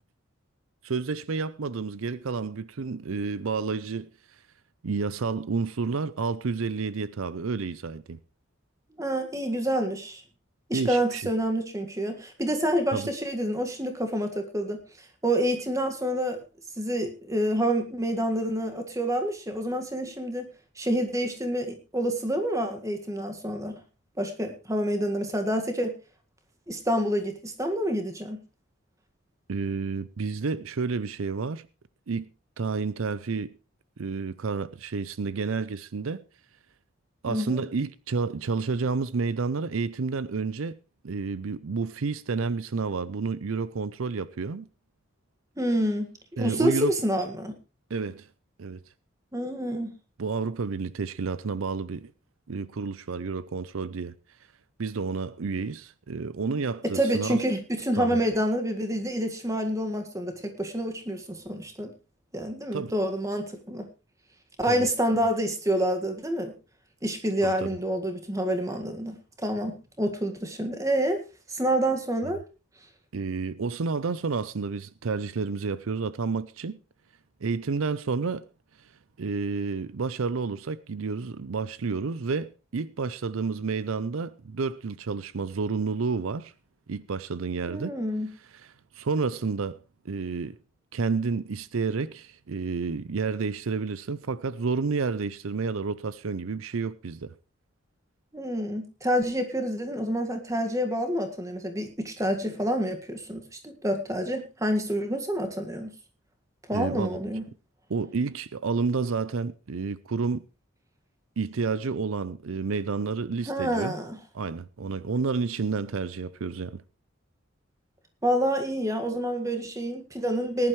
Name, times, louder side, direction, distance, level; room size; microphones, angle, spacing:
voice 1, 0.8-4.1 4.8-8.2 10.7-11.3 12.9-13.1 29.5-31.6 32.1-32.3 32.6-33.5 34.0-36.2 37.2-40.8 41.0-44.7 46.4-46.9 47.9-48.3 48.6-48.8 50.2-52.1 52.5-54.1 54.8-57.4 58.0-58.2 62.7-62.9 64.7-64.9 67.4-67.8 73.1-76.8 77.4-78.5 79.2-86.5 86.9-87.9 88.5-89.8 90.0-90.6 90.9-97.3 106.7-107.2 107.9-110.4 111.4-114.0 114.3-116.8, right 4 dB, 80° right, 0.6 m, -30 dB
voice 2, 9.0-10.2 10.7-14.8 15.2-16.4 16.8-20.5 20.8-23.8 24.2-25.9 26.7-28.4 37.3-37.7 45.6-46.1 46.4-47.5 49.3-49.9 56.8-61.9 62.3-63.9 64.6-66.5 67.0-71.2 71.5-72.4 87.7-88.3 98.3-105.9 106.7-107.5 113.5-114.2 118.2-120.7, equal, 15° right, 1.7 m, -28 dB
19.0 x 11.0 x 3.2 m
head